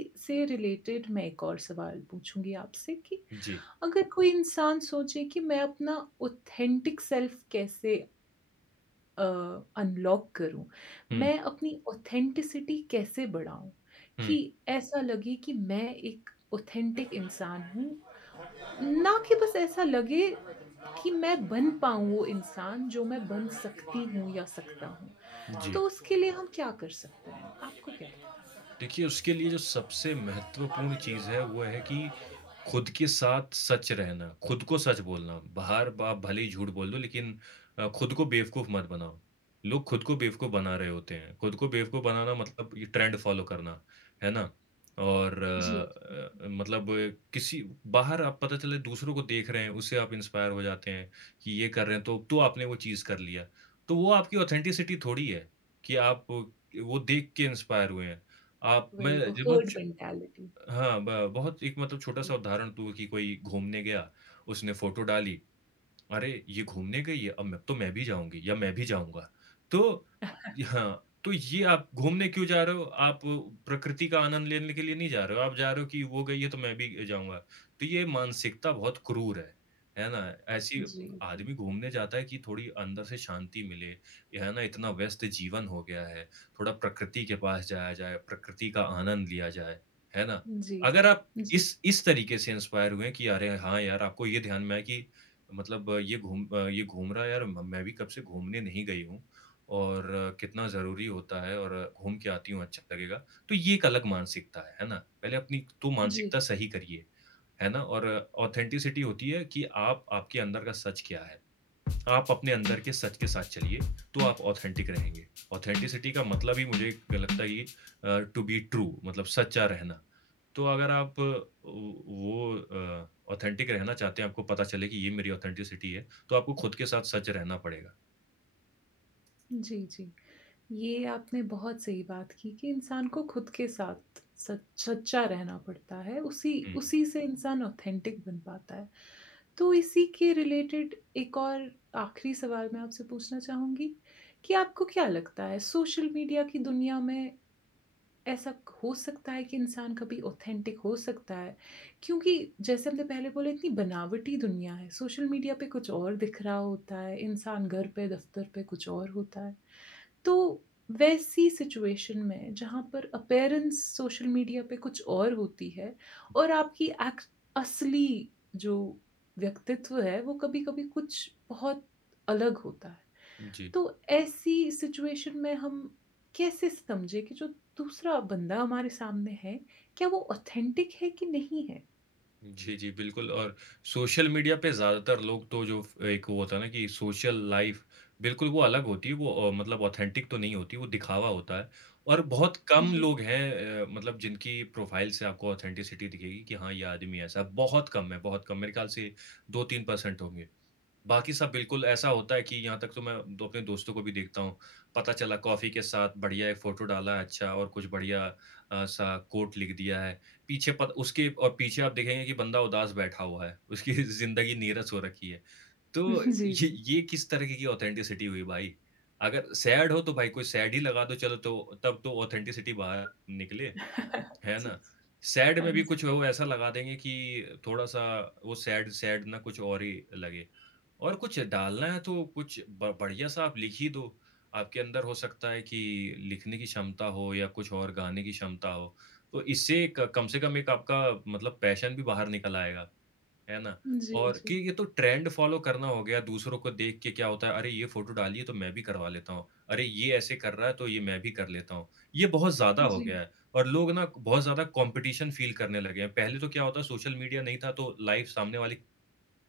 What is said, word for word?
से रिलेटेड मैं एक और सवाल पूछूँगी आपसे कि जी। अगर कोई इंसान सोचे कि मैं अपना ऑथेंटिक सेल्फ कैसे अ, अनलॉक करूँ? हुँ, मैं अपनी ऑथेंटिसिटी कैसे बढ़ाऊँ? हुँ, कि ऐसा लगे कि मैं एक ऑथेंटिक इंसान हूँ, ना कि बस ऐसा लगे कि मैं बन पाऊँ वो इंसान जो मैं बन सकती हूँ या सकता हूँ। जी। तो उसके लिए हम क्या कर सकते हैं? आपको क्या लगता है? देखिए, उसके लिए जो सबसे महत्वपूर्ण चीज़ है, वो है कि खुद के साथ सच रहना, खुद को सच बोलना। बाहर ब आप भले ही झूठ बोल दो, लेकिन अ, खुद को बेवकूफ़ मत बनाओ। लोग खुद को बेवकूफ़ बना रहे होते हैं। खुद को बेवकूफ़ बनाना मतलब ये ट्रेंड फ़ॉलो करना, है ना? और जी, अ अ, मतलब किसी बाहर आप पता चले दूसरों को देख रहे हैं, उससे आप इंस्पायर हो जाते हैं कि ये कर रहे हैं, तो तो आपने वो चीज़ कर लिया। तो वो आपकी ऑथेंटिसिटी थोड़ी है कि आप वो देख के इंस्पायर हुए हैं। आप मैं वही वो जब मैं हर्ड छ मेंटालिटी। हाँ, ब बहुत एक मतलब छोटा-सा उदाहरण दूँ कि कोई घूमने गया, उसने फ़ोटो डाली, अरे! ये घूमने गई है, अब मैं तो मैं भी जाऊँगी या मैं भी जाऊँगा। तो य हाँ, तो ये आप घूमने क्यों जा रहे हो? आप प्रकृति का आनंद लेने के लिए नहीं जा रहे हो, आप जा रहे हो कि वो गई है तो मैं भी जाऊँगा। तो ये मानसिकता बहुत क्रूर है, है ना? ऐसी जी, जी। आदमी घूमने जाता है कि थोड़ी अंदर से शांति मिले, है ना? इतना व्यस्त जीवन हो गया है, थोड़ा प्रकृति के पास जाया जाए, प्रकृति का आनंद लिया जाए, है ना? जी, अगर आप जी, इस इस तरीके से इंस्पायर हुए कि अरे हाँ यार, आपको ये ध्यान में आए कि मतलब ये घूम अ, ये घूम रहा है यार, म मैं भी कब से घूमने नहीं गई हूँ और कितना ज़रूरी होता है और घूम के आती हूँ, अच्छा लगेगा। तो ये एक अलग मानसिकता है, है ना? पहले अपनी तो जी, मानसिकता सही करिए, है ना? और ऑथेंटिसिटी होती है कि आप आपके अंदर का सच क्या है? आप अपने अंदर के सच के साथ चलिए, तो आप ऑथेंटिक रहेंगे। ऑथेंटिसिटी का मतलब ही मुझे लगता है कि अ, टू बी ट्रू मतलब सच्चा रहना। तो अगर आप वो वो अ, ऑथेंटिक रहना चाहते हैं, आपको पता चले कि ये मेरी ऑथेंटिसिटी है, तो आपको खुद के साथ सच रहना पड़ेगा। जी, जी। ये आपने बहुत सही बात की कि इंसान को खुद के साथ सच सच्चा रहना पड़ता है, उसी हुँ, उसी से इंसान ऑथेंटिक बन पाता है। तो इसी के रिलेटेड एक और आखिरी सवाल मैं आपसे पूछना चाहूँगी कि आपको क्या लगता है सोशल मीडिया की दुनिया में ऐसा हो सकता है कि इंसान कभी ऑथेंटिक हो सकता है? क्योंकि जैसे हमने पहले बोला इतनी बनावटी दुनिया है, सोशल मीडिया पे कुछ और दिख रहा होता है, इंसान घर पे, दफ़्तर पे कुछ और होता है। तो वैसी सिचुएशन में जहाँ पर अपीयरेंस सोशल मीडिया पे कुछ और होती है और आपकी एक्च असली जो व्यक्तित्व है वो कभी-कभी कुछ बहुत अलग होता है। जी। तो ऐसी सिचुएशन में हम कैसे समझे कि जो दूसरा बंदा हमारे सामने है, क्या वो ऑथेंटिक है कि नहीं है? जी, जी, बिल्कुल और सोशल मीडिया पे ज़्यादातर लोग तो जो फ एक वो होता है ना कि सोशल लाइफ़ बिल्कुल वो अलग होती है, वो अ, मतलब ऑथेंटिक तो नहीं होती, वो दिखावा होता है और बहुत कम जी, लोग हैं अ, मतलब जिनकी प्रोफ़ाइल से आपको ऑथेंटिसिटी दिखेगी कि हाँ, ये आदमी ऐसा है, बहुत कम है, बहुत कम, मेरे ख़्याल से दो तीन परसेंट होंगे। बाकी सब बिल्कुल ऐसा होता है कि यहाँ तक तो मैं दो अपने दोस्तों को भी देखता हूँ, पता चला कॉफ़ी के साथ बढ़िया एक फ़ोटो डाला है अच्छा और कुछ बढ़िया अ, सा कोट लिख दिया है। पीछे पत उसके और पीछे आप देखेंगे कि बंदा उदास बैठा हुआ है, उसकी ज़िंदगी नीरस हो रखी है। तो जी, ये जी। ये किस तरीके की ऑथेंटिसिटी हुई भाई? अगर सैड हो तो भाई कोई सैड ही लगा दो चलो तो तब तो ऑथेंटिसिटी बाहर निकले। है जी, ना? जी। सैड हाँ में भी जी। कुछ वो ऐसा लगा देंगे कि थोड़ा-सा वो सैड सैड ना कुछ और ही लगे। और कुछ डालना है तो कुछ ब बढ़िया-सा आप लिख ही दो। आपके अंदर हो सकता है कि लिखने की क्षमता हो या कुछ और गाने की क्षमता हो। तो इससे क कम से कम एक आपका मतलब पैशन भी बाहर निकल आएगा। है ना? जी, और कि जी। ये तो ट्रेंड फ़ॉलो करना हो गया, दूसरों को देख के क्या होता है, अरे ये फ़ोटो डाली है तो मैं भी करवा लेता हूँ। अरे ये ऐसे कर रहा है तो ये मैं भी कर लेता हूँ। ये बहुत ज़्यादा हो जी, गया है और लोग ना बहुत ज़्यादा कॉम्पिटिशन फ़ील करने लगे हैं। पहले तो क्या होता सोशल मीडिया नहीं था तो लाइव सामने वाली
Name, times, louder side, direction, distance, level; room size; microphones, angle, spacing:
voice 1, 0.0-8.1 9.2-16.2 16.5-18.3 18.7-20.4 21.0-28.1 45.6-45.8 59.0-59.2 59.4-60.5 62.2-62.3 70.4-70.5 80.9-81.5 90.5-90.9 91.4-91.5 106.0-106.3 129.5-130.4 130.7-134.0 134.4-147.4 148.3-160.6 160.9-167.2 167.6-168.3 168.5-169.0 169.4-171.8 172.3-173.0 173.2-175.9 176.3-179.6 180.0-181.8 192.8-192.9 216.1-216.6 223.7-224.3 225.6-225.8 243.8-244.5 252.8-253.1, equal, 5° right, 0.8 m, -32 dB
sound 1, 16.9-32.9, right 3 dB, 20° right, 1.1 m, -47 dB
voice 2, 25.5-25.8 28.8-32.4 32.7-39.2 39.6-44.5 45.0-55.4 55.8-56.5 56.7-58.2 58.6-59.6 60.6-65.4 66.1-69.3 69.7-70.0 70.5-71.0 71.2-79.5 80.0-80.9 81.2-89.8 90.1-90.4 90.8-91.2 91.5-99.2 99.7-103.2 103.5-107.0 107.6-111.4 112.1-113.8 114.1-115.2 115.5-120.0 120.5-127.9 136.6-136.8 173.4-173.7 182.4-200.4 201.0-210.1 210.5-215.7 215.9-218.7 219.2-223.7 224.4-224.8 225.2-230.7 231.0-234.1 234.5-242.8 243.5-243.8 244.1-249.4 249.7-251.8 252.1-253.3 253.5-258.8, right 3 dB, 45° right, 0.9 m, -31 dB
sound 2, 111.9-112.3 112.6-112.8 113.0-115.9 116.2-117.4 117.7-117.8, left 4 dB, 80° left, 0.8 m, -31 dB
7.3 x 3.4 x 3.9 m
head